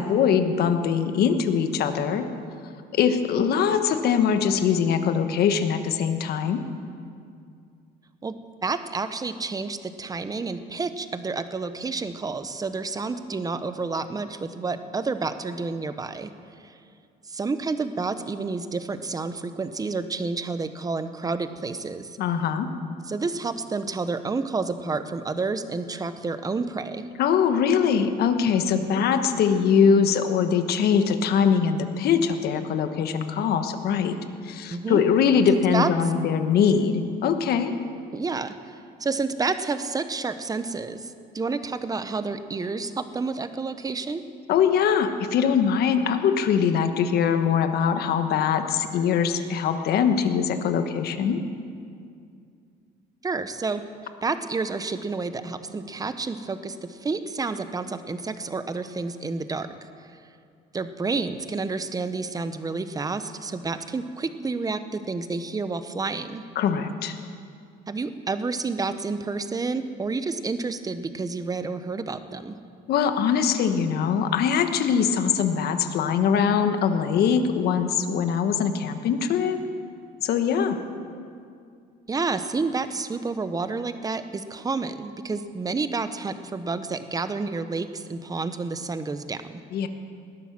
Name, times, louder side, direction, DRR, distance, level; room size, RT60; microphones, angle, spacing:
voice 1, 0.0-2.2 2.9-6.6 22.2-22.7 27.2-34.1 34.4-37.7 44.5-51.4 66.5-67.2 72.9-79.6 80.2-80.8 89.7-89.9, left 7 dB, 70° left, 8 dB, 1.3 m, -22 dB
voice 2, 8.6-16.3 17.3-22.1 23.1-27.1 28.8-29.0 34.7-35.9 38.1-44.2 53.2-53.8 54.2-59.7 60.7-66.4 67.9-72.5 82.1-89.4, right 4 dB, 20° right, 10 dB, 0.9 m, -30 dB
19.5 x 12.0 x 6.1 m, 2.4 s
cardioid pair, 110°, 17 cm